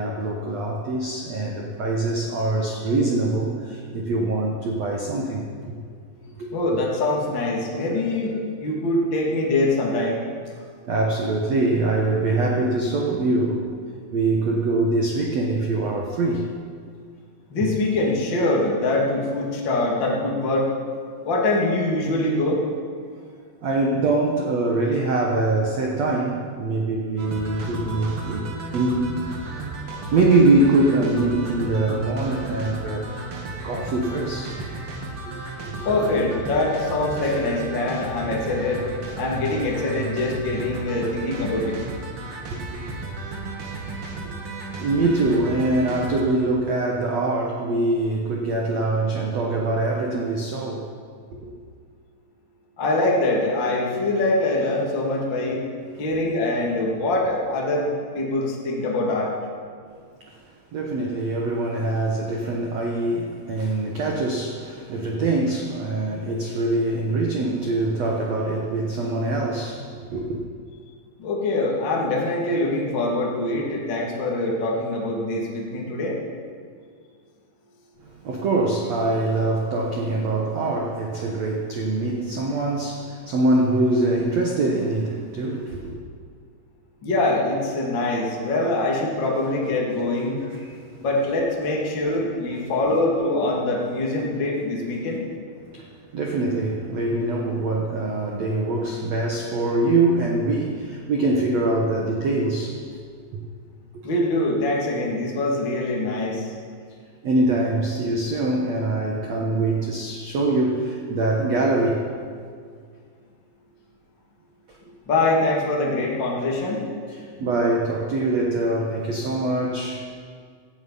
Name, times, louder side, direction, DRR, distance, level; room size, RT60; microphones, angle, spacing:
voice 1, 0.0-5.8 6.4-6.5 10.6-13.7 14.1-16.5 17.6-17.7 23.6-29.2 30.0-33.1 33.6-34.6 35.2-35.3 35.6-35.8 37.2-37.4 41.0-41.1 42.5-42.8 44.8-50.9 51.4-51.5 60.3-60.4 60.7-70.4 78.0-85.9 90.5-90.9 95.7-102.8 103.3-103.4 107.2-112.0 114.7-114.8 117.1-120.0, right 2 dB, 80° right, -1 dB, 1.5 m, -23 dB
voice 2, 6.5-10.2 17.5-20.7 21.2-22.6 35.8-38.8 39.2-41.7 52.8-55.6 56.0-57.9 58.1-59.3 71.2-76.2 87.0-90.4 91.0-95.2 104.0-106.5 115.1-116.9, left 2 dB, 35° left, -3 dB, 2.1 m, -23 dB
sound 1, 27.2-46.2, right 3 dB, 65° right, 1.4 m, -34 dB
17.5 x 14.0 x 5.6 m, 2.1 s
omnidirectional pair, 5.3 m